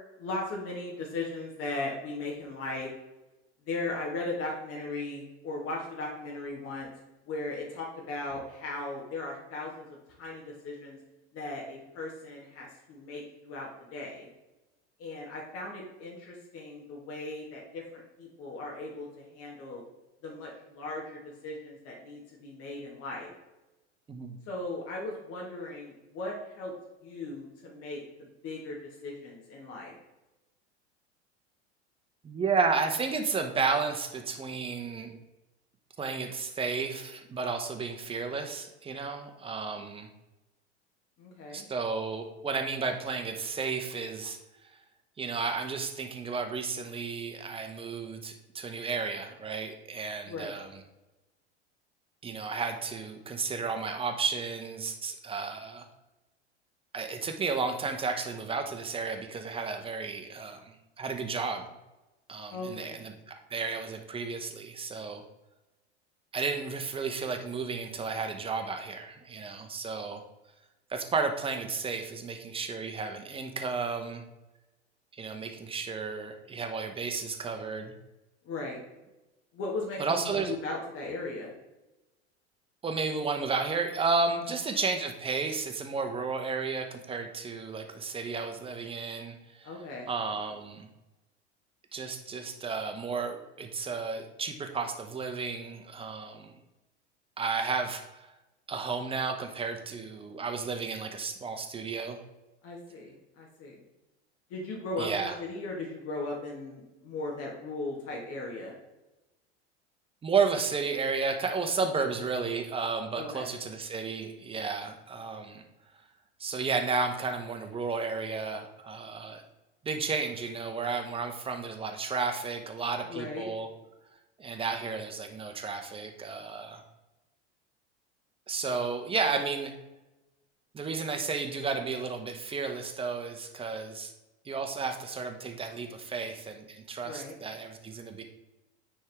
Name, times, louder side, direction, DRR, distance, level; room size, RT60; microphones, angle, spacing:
voice 1, 0.2-2.9 3.7-6.9 7.3-9.9 10.2-11.0 11.3-14.3 15.0-19.8 20.2-23.3 24.4-26.7 27.0-29.9 41.2-41.6 50.3-50.5 62.5-63.0 78.4-78.8 79.5-81.5 89.6-90.1 102.6-103.8 104.5-108.7 111.8-112.0 113.2-113.5 123.0-123.4 137.0-137.3, left 2 dB, 40° left, -2 dB, 1.5 m, -37 dB
voice 2, 32.2-35.2 36.0-40.1 41.5-44.4 45.2-50.7 52.2-55.8 56.9-61.7 62.3-65.2 66.3-70.2 70.9-74.2 75.1-77.9 80.0-80.5 82.8-89.7 90.1-90.9 91.9-96.6 97.4-98.3 98.7-102.2 105.0-105.3 110.2-115.6 116.4-119.4 119.8-123.7 124.4-126.8 128.5-129.7 130.7-134.1 134.4-138.2, right 4 dB, 15° right, 5 dB, 0.8 m, -32 dB
9.2 x 3.7 x 3.4 m, 1.0 s
figure-of-eight pair, 85°, 34 cm